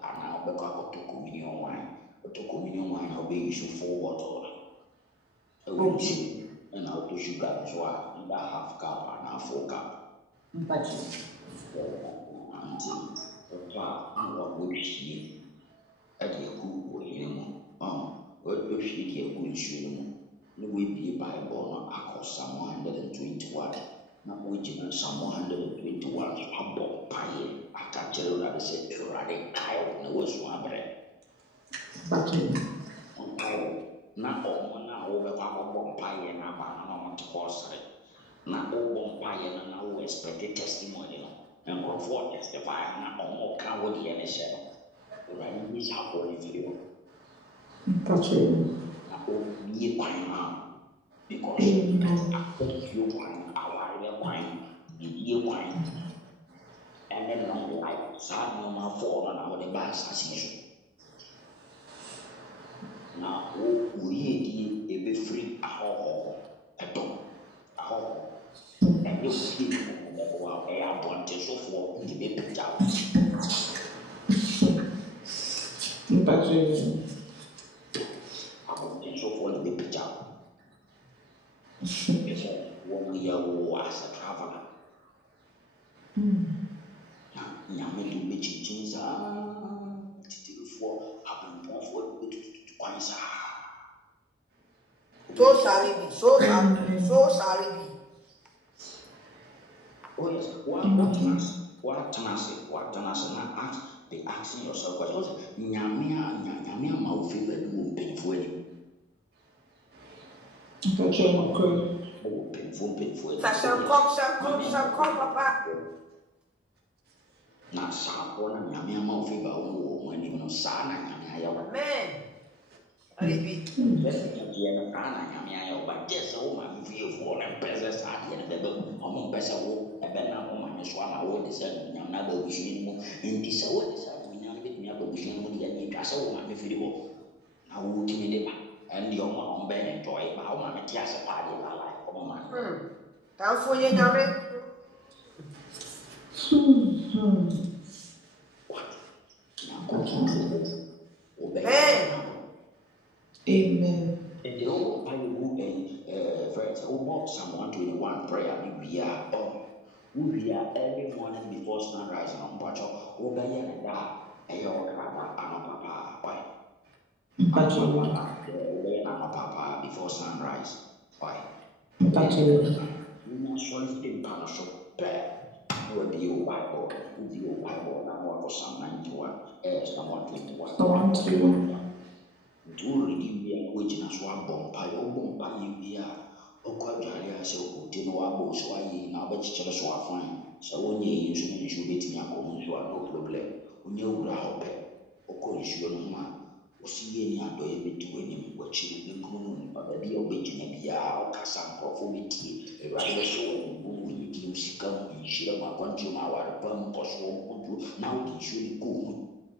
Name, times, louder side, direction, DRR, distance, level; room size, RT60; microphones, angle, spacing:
voice 1, 0.0-1.8 2.2-4.5 5.7-6.4 6.7-10.0 11.7-13.1 13.5-15.2 16.2-17.5 17.8-18.1 18.4-20.1 20.6-23.8 24.2-30.8 33.2-33.8 34.2-41.3 41.6-44.6 45.3-46.7 49.1-50.7 51.3-51.7 52.3-54.6 54.9-55.8 57.1-60.6 63.1-66.3 66.8-67.2 67.8-68.3 69.0-72.8 78.0-78.1 78.6-80.3 82.3-84.6 87.3-92.3 92.8-93.9 95.3-95.5 100.2-101.5 101.8-108.7 111.3-111.5 112.2-114.0 114.4-115.3 115.6-115.8 117.7-121.6 124.0-137.2 137.7-138.6 138.9-142.7 143.6-143.9 148.7-148.9 149.6-150.6 151.4-152.3 154.4-159.6 159.9-164.1 164.5-166.4 167.5-170.8 171.2-171.4 172.0-172.4 172.8-172.9 173.2-174.7 175.0-175.3 175.7-179.3 179.6-181.2 181.7-181.8 182.6-190.3 190.6-193.5 193.8-194.8 195.3-196.3 196.8-209.1, left 1 dB, 50° left, 1 dB, 1.2 m, -33 dB
voice 2, 5.8-6.1 10.5-11.8 12.7-13.2 14.2-14.3 31.7-33.0 45.1-45.2 47.7-49.1 51.6-52.3 61.9-63.2 68.8-69.1 69.3-69.5 72.9-77.4 77.9-78.5 81.8-82.4 86.1-86.6 96.4-97.2 98.8-99.0 100.8-101.4 110.0-110.3 110.8-112.1 117.6-117.7 123.2-123.4 123.8-124.0 143.9-144.1 145.5-147.6 147.9-148.0 149.6-149.7 149.9-150.6 153.5-154.1 167.4-168.2 172.0-172.8 180.8-181.6 182.7-182.8 203.0-203.3, equal, 60° right, -3 dB, 1.5 m, -26 dB
voice 3, 95.4-95.9 96.2-96.6 97.1-97.9 113.4-115.5 121.7-122.1 123.2-123.6 142.5-142.8 143.4-144.6 145.4-145.5 151.6-152.0, equal, 5° right, 1 dB, 0.9 m, -23 dB
10.0 x 5.7 x 3.2 m, 1.0 s
head